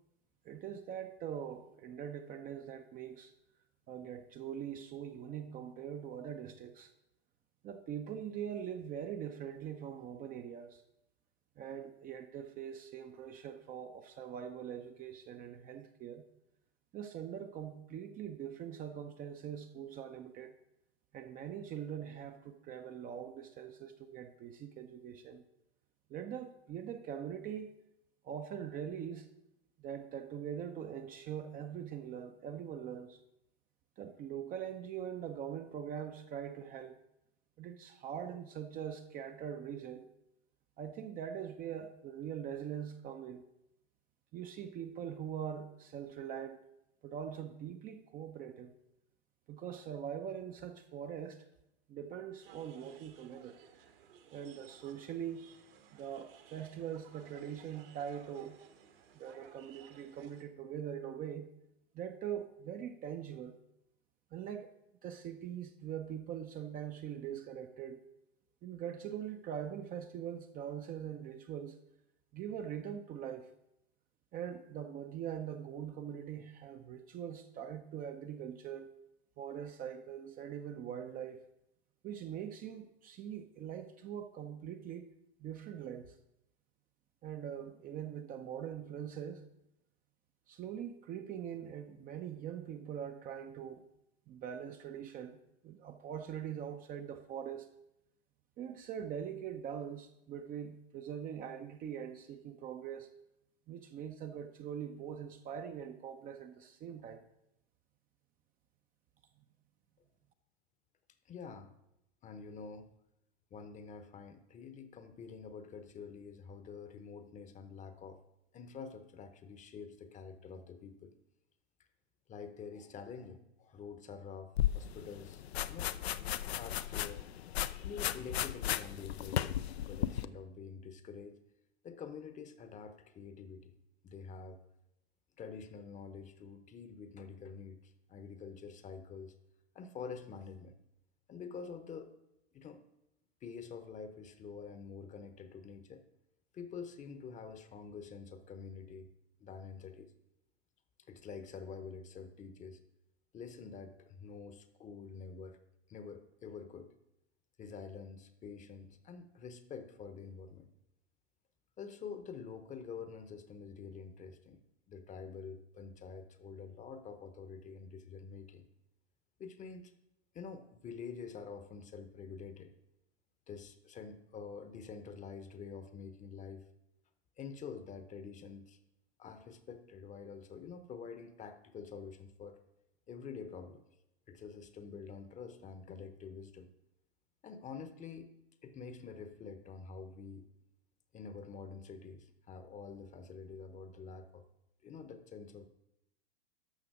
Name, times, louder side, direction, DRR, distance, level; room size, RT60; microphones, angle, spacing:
voice 1, 0.4-3.3 3.9-6.9 7.6-10.8 11.6-16.2 16.9-20.5 21.1-25.4 26.1-27.8 28.2-29.3 29.8-33.2 34.0-37.0 37.6-40.1 40.8-43.4 44.3-46.6 47.0-48.7 49.5-51.4 51.9-53.6 54.3-55.4 55.9-58.6 59.1-61.5 61.9-63.6 64.3-64.7 65.0-68.0 68.6-71.8 72.3-73.5 74.3-78.9 79.4-81.5 82.0-85.1 85.4-86.2 87.2-89.5 90.5-93.9 94.3-95.4 95.6-97.7 98.6-103.1 103.7-107.2, right 9 dB, 25° right, 6 dB, 0.6 m, -42 dB
sound 1, 52.4-60.4, right 8 dB, 55° right, 1.3 m, -59 dB
voice 2, 111.3-111.7 112.2-112.9 113.5-118.2 118.5-121.1 122.3-125.4 125.7-126.0 126.5-127.3 127.8-131.4 131.8-133.8 134.0-134.6 135.4-139.3 139.7-140.8 141.3-142.1 142.5-142.8 143.4-146.0 146.5-149.1 149.4-150.1 151.1-152.8 153.3-155.6 155.9-156.9 157.6-160.7 161.8-164.6 164.9-168.6 169.4-169.9 170.3-172.7 173.5-176.7 177.4-178.8 179.2-182.6 183.1-183.8 184.3-186.7 187.4-188.3 188.6-190.5 191.1-194.4 194.8-195.7, left 5 dB, 20° left, 10 dB, 0.9 m, -47 dB
sound 2, 124.6-130.3, left 11 dB, 70° left, 0.6 m, -35 dB
13.0 x 5.9 x 4.9 m, 0.84 s
hypercardioid pair, 100°, 33 cm